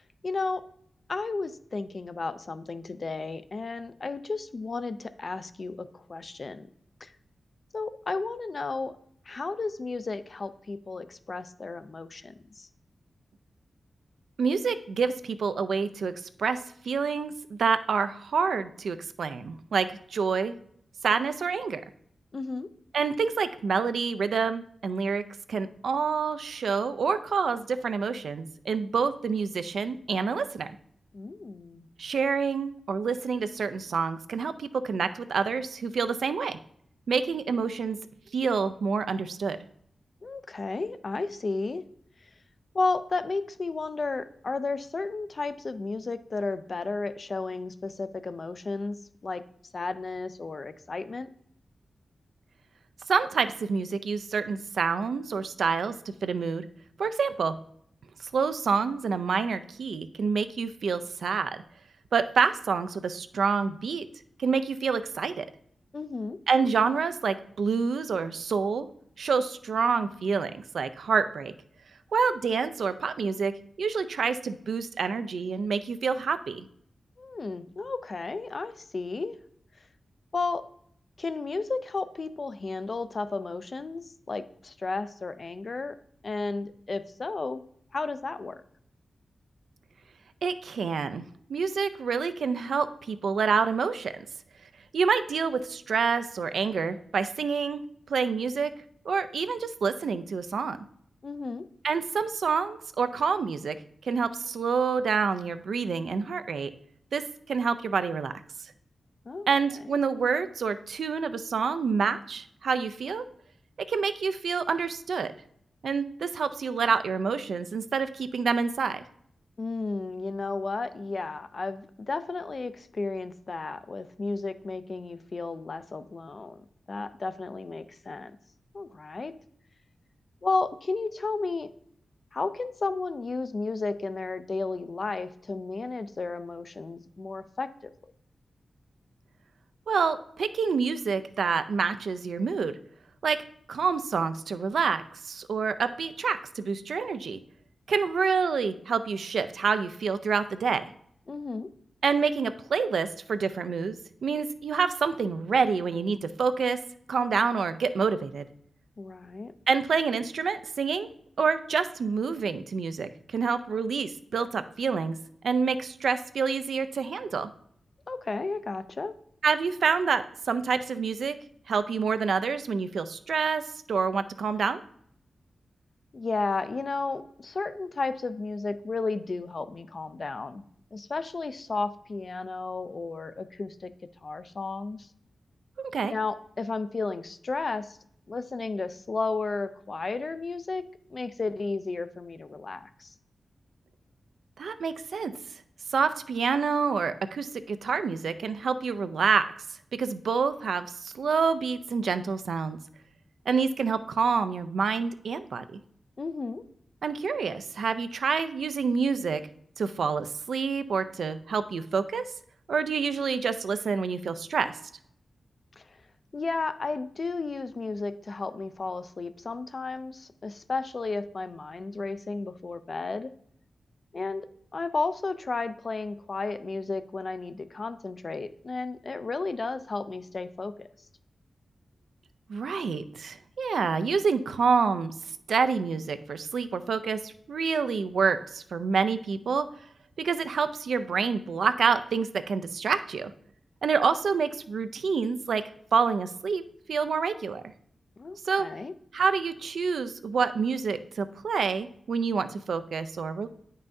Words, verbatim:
You know, I was thinking about something today and I just wanted to ask you a question. So, I want to know, how does music help people express their emotions? Music gives people a way to express feelings that are hard to explain, like joy, sadness, or anger. Mhm. And things like melody, rhythm, and lyrics can all show or cause different emotions in both the musician and the listener. Mm. Sharing or listening to certain songs can help people connect with others who feel the same way, making emotions feel more understood. Okay, I see. Well, that makes me wonder, are there certain types of music that are better at showing specific emotions, like sadness or excitement? Some types of music use certain sounds or styles to fit a mood. For example, slow songs in a minor key can make you feel sad, but fast songs with a strong beat can make you feel excited. Mhm. And genres like blues or soul show strong feelings like heartbreak, while dance or pop music usually tries to boost energy and make you feel happy. Hmm, okay, I see. Well, can music help people handle tough emotions like stress or anger? And if so, how does that work? It can. Music really can help people let out emotions. You might deal with stress or anger by singing, playing music, or even just listening to a song. Mm-hmm. And some songs or calm music can help slow down your breathing and heart rate. This can help your body relax. And Okay. when the words or tune of a song match how you feel, it can make you feel understood. And this helps you let out your emotions instead of keeping them inside. Mm, you know what? Yeah, I've definitely experienced that with music making you feel less alone. That definitely makes sense. All right. Well, can you tell me, how can someone use music in their daily life to manage their emotions more effectively? Well, picking music that matches your mood, like calm songs to relax or upbeat tracks to boost your energy, can really help you shift how you feel throughout the day. Mm-hmm. And making a playlist for different moods means you have something ready when you need to focus, calm down, or get motivated. Right. And playing an instrument, singing, or just moving to music can help release built up feelings and make stress feel easier to handle. Okay, I gotcha. Have you found that some types of music help you more than others when you feel stressed or want to calm down? Yeah, you know, certain types of music really do help me calm down, especially soft piano or acoustic guitar songs. Okay. Now, if I'm feeling stressed, listening to slower, quieter music makes it easier for me to relax. That makes sense. Soft piano or acoustic guitar music can help you relax because both have slow beats and gentle sounds, and these can help calm your mind and body. Mm-hmm. I'm curious, have you tried using music to fall asleep or to help you focus? Or do you usually just listen when you feel stressed? Yeah, I do use music to help me fall asleep sometimes, especially if my mind's racing before bed. And I've also tried playing quiet music when I need to concentrate, and it really does help me stay focused. Right. Yeah, using calm, steady music for sleep or focus really works for many people because it helps your brain block out things that can distract you. And it also makes routines like falling asleep feel more regular. So, Okay. how do you choose what music to play when you want to focus or relax?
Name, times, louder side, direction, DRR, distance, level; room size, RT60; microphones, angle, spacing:
voice 1, 0.2-0.6 1.1-6.7 7.0-7.1 7.7-9.0 9.3-12.7 22.3-22.7 31.1-31.9 40.2-41.8 42.7-49.4 49.7-51.3 65.9-66.4 77.2-79.4 80.3-80.6 81.2-85.9 86.2-87.6 87.9-88.6 101.2-101.7 109.3-109.5 109.8-110.0 119.6-128.3 128.7-129.3 130.4-131.7 132.3-137.7 151.3-151.7 159.0-159.5 168.1-169.1 176.1-180.6 180.9-183.9 184.2-185.1 186.1-188.0 188.3-190.8 191.1-193.1 206.2-206.6 215.8-215.9 216.3-223.3 224.1-230.9 248.2-248.9, left 3 dB, 35° left, 12 dB, 0.3 m, -33 dB
voice 2, 14.4-16.6 16.8-20.6 21.0-21.8 22.9-25.2 25.5-30.7 32.0-36.6 37.1-38.0 38.3-39.6 53.1-55.9 56.2-56.7 57.0-57.6 58.3-61.5 62.1-64.1 64.4-65.5 66.5-68.9 69.2-71.5 72.1-73.5 73.8-76.7 90.4-91.2 91.5-94.1 94.9-98.7 99.1-100.8 101.8-103.8 104.0-106.7 107.1-107.2 107.5-108.3 108.6-108.7 109.5-113.2 113.9-115.3 115.8-119.0 139.9-142.7 143.2-143.4 143.7-147.4 147.9-150.8 152.0-156.8 157.1-158.5 159.7-161.1 161.4-165.2 165.4-167.5 169.4-171.3 171.7-173.6 173.9-174.8 185.8-186.1 194.6-195.3 195.9-199.4 200.0-202.8 203.5-205.8 207.0-209.4 209.8-212.2 212.7-214.7 232.5-235.1 235.5-239.6 240.2-243.3 243.8-245.6 245.9-246.6 246.9-247.6 248.5-248.7 249.1-253.5, right 5 dB, 85° right, 11 dB, 0.4 m, -27 dB
9.1 x 5.5 x 2.6 m, 0.67 s
wide cardioid pair, 180°, 0 cm